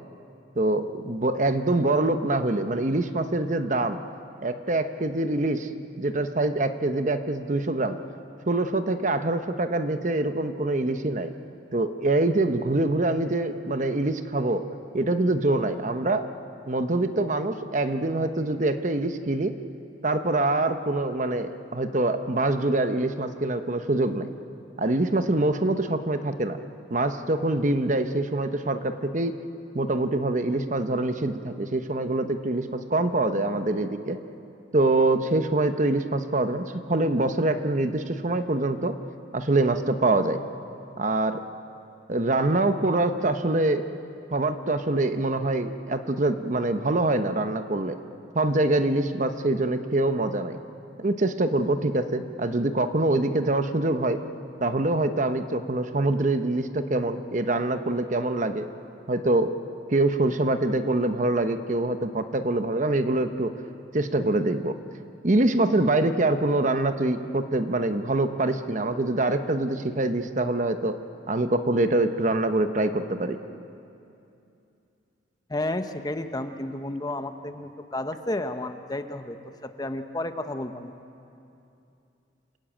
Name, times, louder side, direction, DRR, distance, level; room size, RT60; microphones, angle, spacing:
voice 1, 0.6-4.0 4.4-5.7 6.0-8.0 8.5-11.3 11.7-14.6 14.9-16.3 16.7-19.6 20.0-24.3 24.8-26.6 26.9-29.4 29.7-34.2 34.7-39.0 39.3-40.4 41.0-41.4 42.1-43.8 44.3-48.0 48.3-50.6 51.0-54.2 54.6-58.7 59.1-59.5 59.9-63.5 63.9-64.8 65.2-70.9 71.3-73.4, right 2 dB, 40° right, 8 dB, 0.9 m, -25 dB
voice 2, 75.5-80.9, left 1 dB, 20° left, 8 dB, 0.8 m, -32 dB
28.5 x 15.5 x 8.9 m, 2.7 s
head